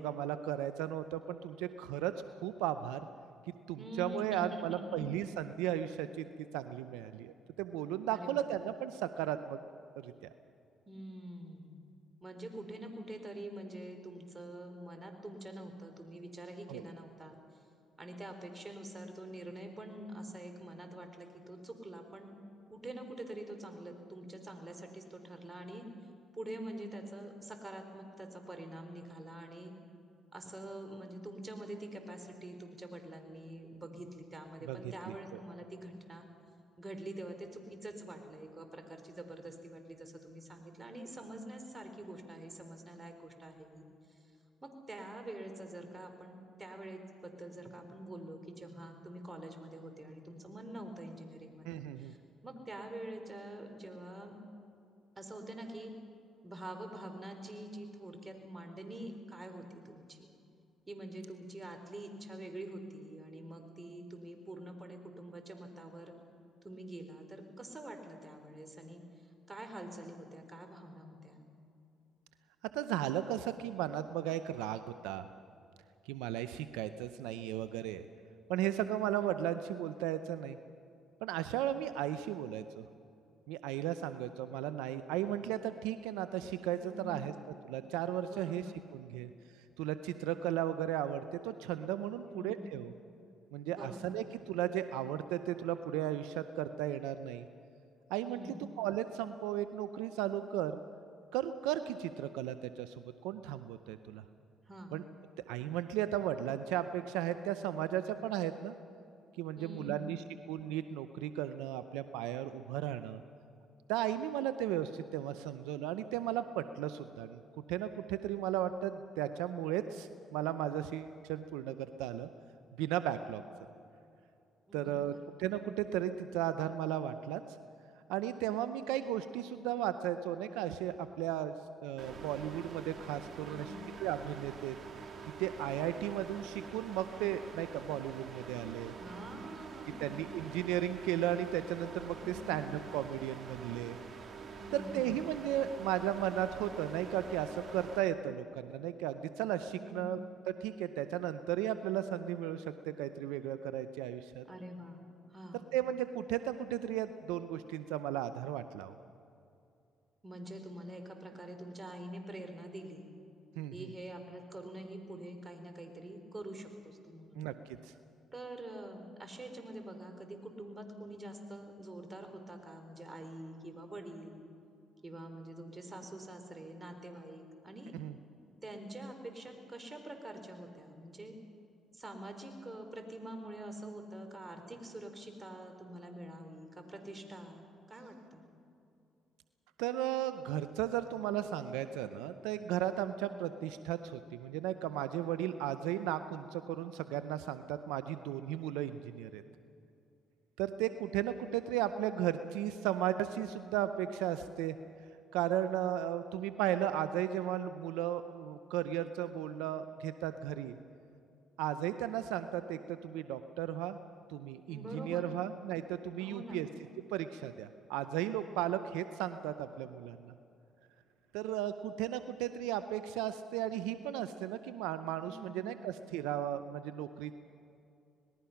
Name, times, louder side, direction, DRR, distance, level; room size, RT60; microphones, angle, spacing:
voice 1, 0.0-3.1 3.7-6.3 6.5-9.6 10.0-10.1 16.7-16.8 34.7-34.8 35.1-35.4 51.6-52.1 72.7-75.3 76.1-78.1 78.5-80.6 81.2-82.8 83.5-87.3 87.6-88.6 88.9-89.3 89.8-92.9 93.5-97.5 98.1-98.4 98.8-100.8 101.3-102.9 103.2-104.2 104.9-105.0 105.5-108.8 109.4-110.2 110.5-113.2 113.9-117.4 117.7-122.3 122.8-123.4 124.7-125.1 125.4-127.4 128.1-131.5 131.8-133.7 134.0-134.8 135.2-138.9 140.0-144.0 144.7-150.2 150.5-154.4 155.7-159.0 163.6-163.9 167.4-167.5 167.8-167.9 177.9-178.1 189.8-199.4 200.6-204.8 205.3-210.8 211.6-214.0 214.3-216.7 217.0-220.3 221.3-227.3, right 11 dB, 90° right, 11 dB, 0.6 m, -35 dB
voice 2, 3.8-5.1 8.1-8.4 10.9-11.7 12.2-17.4 18.0-22.3 22.7-25.9 26.3-29.7 30.3-36.3 36.8-44.2 44.6-52.2 52.4-54.4 55.2-55.9 56.4-60.3 60.9-66.1 66.6-69.0 69.5-71.5 86.8-87.2 88.2-88.8 92.2-92.8 93.7-94.2 98.3-98.7 104.7-105.0 109.6-110.2 124.7-125.2 133.3-133.9 139.0-140.2 142.1-142.6 144.6-145.2 149.8-150.2 154.4-155.0 155.3-155.7 160.2-163.1 163.7-167.4 168.3-174.4 175.0-177.9 178.6-181.3 181.9-188.4 214.7-215.3 216.2-216.7 225.2-225.8, right 1 dB, 25° right, 6 dB, 3.9 m, -46 dB
sound 1, 132.0-148.0, right 5 dB, 55° right, 1.7 m, -47 dB
26.0 x 19.5 x 5.8 m, 2.5 s
supercardioid pair, 60°, 0 cm